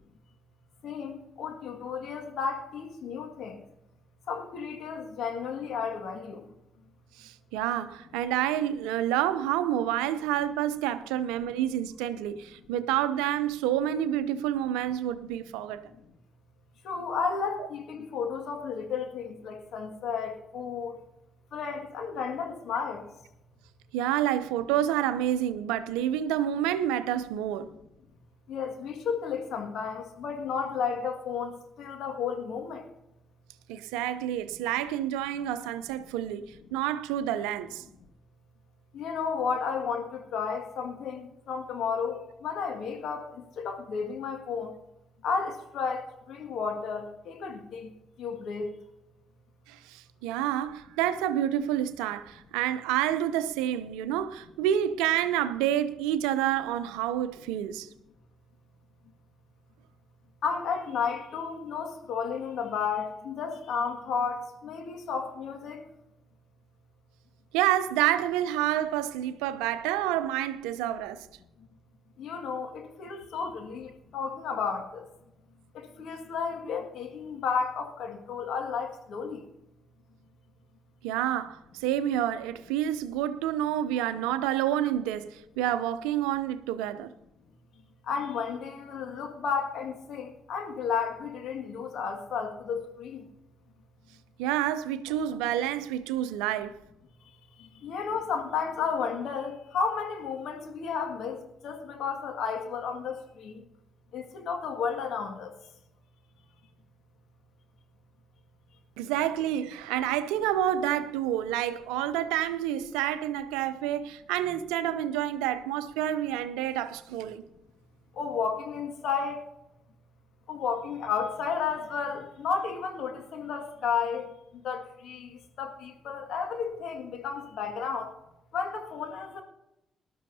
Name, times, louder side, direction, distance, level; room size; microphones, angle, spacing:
voice 1, 0.8-3.6 4.3-6.4 16.8-21.0 21.5-23.0 28.5-32.9 38.9-44.7 45.2-47.9 48.2-48.7 60.4-65.8 72.2-75.1 75.7-79.4 88.1-93.2 97.8-103.6 104.1-105.5 118.2-119.4 120.5-124.3 124.6-128.1 128.5-129.4, left 6 dB, 70° left, 2.0 m, -32 dB
voice 2, 7.2-15.8 23.9-27.7 33.7-37.8 49.7-57.9 67.5-71.3 81.0-87.1 94.4-96.8 109.0-117.4, right 11 dB, 80° right, 0.6 m, -28 dB
19.5 x 12.5 x 2.8 m
hypercardioid pair, 45°, 0 cm